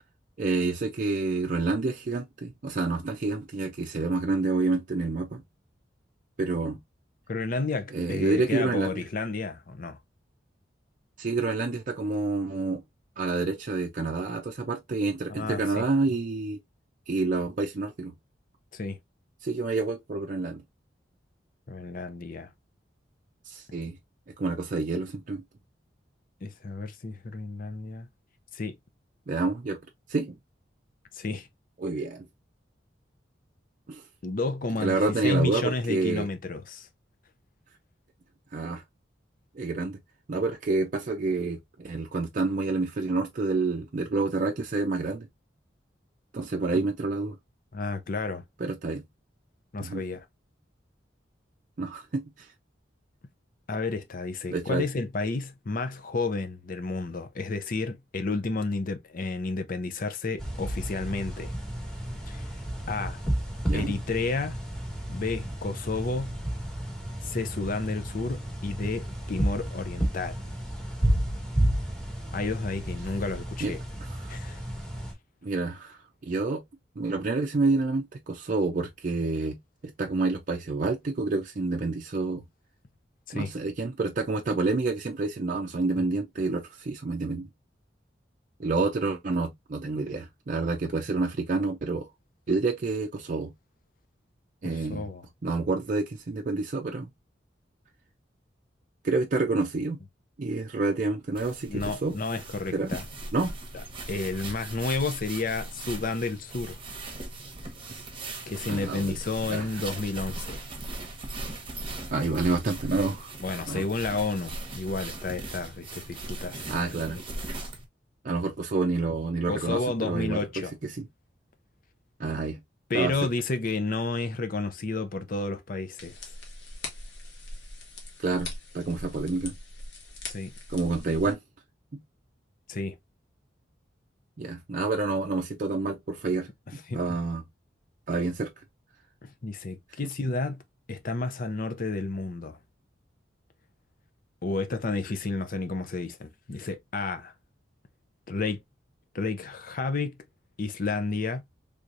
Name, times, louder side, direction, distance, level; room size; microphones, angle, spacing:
voice 1, 0.4-5.4 6.4-6.8 7.9-9.0 11.2-12.8 13.2-16.6 17.1-18.1 19.4-20.6 23.4-24.0 24.4-25.4 29.3-29.8 30.1-30.4 31.8-32.3 33.9-34.0 34.8-36.3 38.5-38.8 39.5-40.0 40.3-45.3 46.3-47.4 48.6-49.0 49.8-50.0 51.8-52.5 54.5-54.8 63.7-64.0 73.6-73.8 74.1-74.4 75.4-76.6 77.0-79.6 80.0-82.4 83.3-87.5 88.6-92.1 92.5-93.5 94.6-95.1 95.4-97.1 99.0-100.0 100.4-102.2 102.7-102.9 103.3-103.5 108.7-109.2 109.5-109.7 112.1-113.3 113.7-113.8 116.7-117.2 118.2-120.5 120.8-121.0 122.2-122.6 122.9-123.1 128.2-129.5 130.7-131.4 134.4-137.4 138.1-138.6, right 3 dB, 45° right, 0.5 m, -28 dB
voice 2, 7.3-10.0 15.3-15.8 18.7-19.0 21.7-22.5 26.4-28.1 28.5-28.8 31.1-31.5 34.2-35.0 35.2-36.9 47.7-48.4 49.7-50.2 53.7-61.5 62.3-62.6 62.9-63.2 63.7-64.6 65.1-66.4 67.2-70.4 72.3-73.8 74.3-74.6 83.3-83.5 94.9-95.3 101.7-103.0 104.1-106.8 108.5-110.6 113.4-117.2 119.5-120.7 122.9-126.2 130.3-130.5 132.7-133.0 136.9-137.0 139.2-140.6 140.9-142.6 144.4-147.3 148.3-148.6 149.1-150.2 150.6-151.4, left 3 dB, 50° left, 0.6 m, -31 dB
sound 1, 60.4-75.1, right 1 dB, 5° left, 1.2 m, -32 dB
sound 2, 101.4-117.8, right 2 dB, 30° right, 1.0 m, -39 dB
sound 3, 126.0-131.3, left 2 dB, 65° left, 1.3 m, -41 dB
3.4 x 3.1 x 2.4 m
head